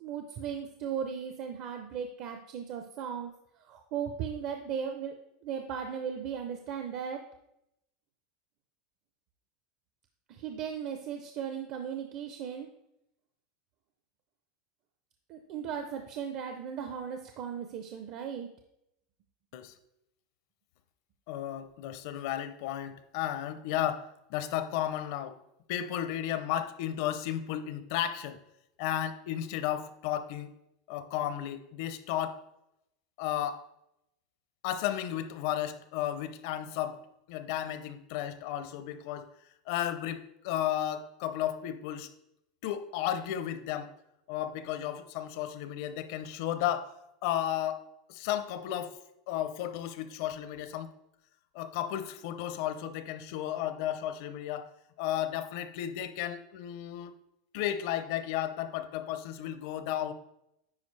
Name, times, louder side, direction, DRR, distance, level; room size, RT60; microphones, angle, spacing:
voice 1, 0.0-5.2 5.4-7.2 10.3-12.7 15.3-18.5, right 7 dB, 40° right, 5 dB, 0.5 m, -37 dB
voice 2, 21.3-25.4 25.7-28.4 28.8-30.5 30.9-32.4 33.2-33.6 34.6-37.0 37.3-39.3 39.7-42.1 42.6-43.9 44.3-46.9 47.2-49.0 49.3-50.9 51.5-54.7 55.0-57.1 57.5-60.1, left 11 dB, 55° left, 11 dB, 0.6 m, -33 dB
9.5 x 4.6 x 3.2 m, 0.83 s
supercardioid pair, 165°, 2 cm